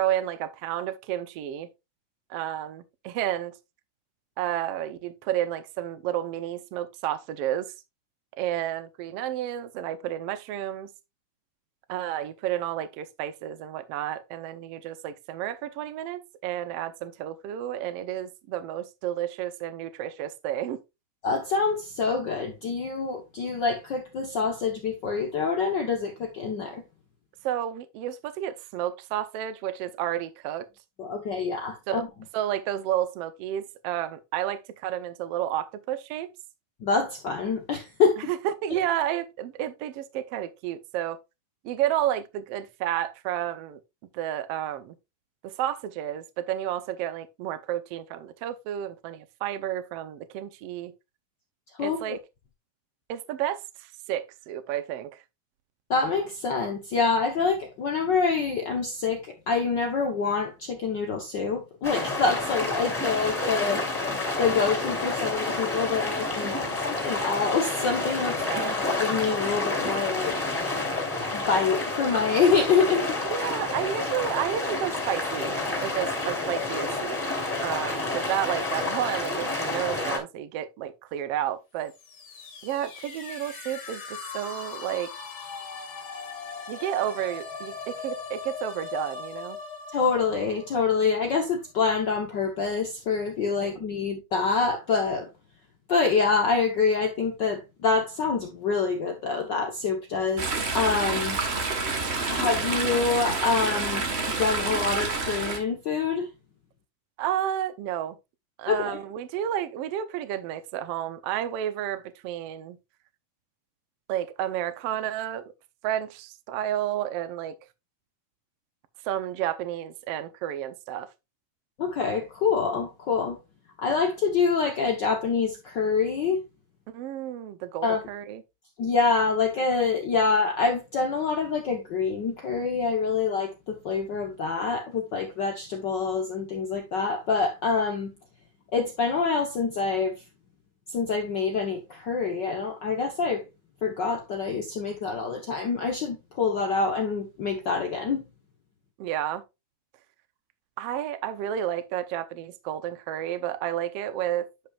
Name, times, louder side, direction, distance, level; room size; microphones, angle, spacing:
voice 1, 0.0-1.7 2.3-3.5 4.4-7.7 8.4-10.9 11.9-20.8 27.4-30.7 31.9-32.0 32.3-36.3 38.3-41.2 41.6-43.8 44.1-44.9 45.4-50.9 51.8-52.2 53.1-55.2 66.3-66.7 68.3-68.8 73.2-75.5 75.8-77.2 77.6-81.9 82.6-85.1 86.7-89.6 93.6-93.8 107.2-108.2 108.6-112.8 114.1-115.4 115.8-117.5 119.0-121.1 126.9-128.4 149.0-149.4 150.8-154.5, right 11 dB, 75° right, 1.4 m, -31 dB
voice 2, 21.2-26.8 31.0-32.1 36.8-38.2 51.8-52.2 55.9-63.9 64.4-70.4 71.3-73.1 89.9-95.3 95.9-101.4 102.2-106.3 108.7-109.0 121.8-123.4 123.8-126.4 127.8-128.0 128.8-138.1 138.7-140.2 140.9-143.4 143.8-148.2, left 5 dB, 85° left, 0.9 m, -26 dB
sound 1, 61.8-80.2, left 2 dB, 5° left, 2.6 m, -29 dB
sound 2, 81.8-91.6, left 5 dB, 55° left, 1.1 m, -40 dB
Chatter / Stream, 100.4-105.6, right 3 dB, 55° right, 0.7 m, -28 dB
10.5 x 5.7 x 2.4 m
omnidirectional pair, 3.6 m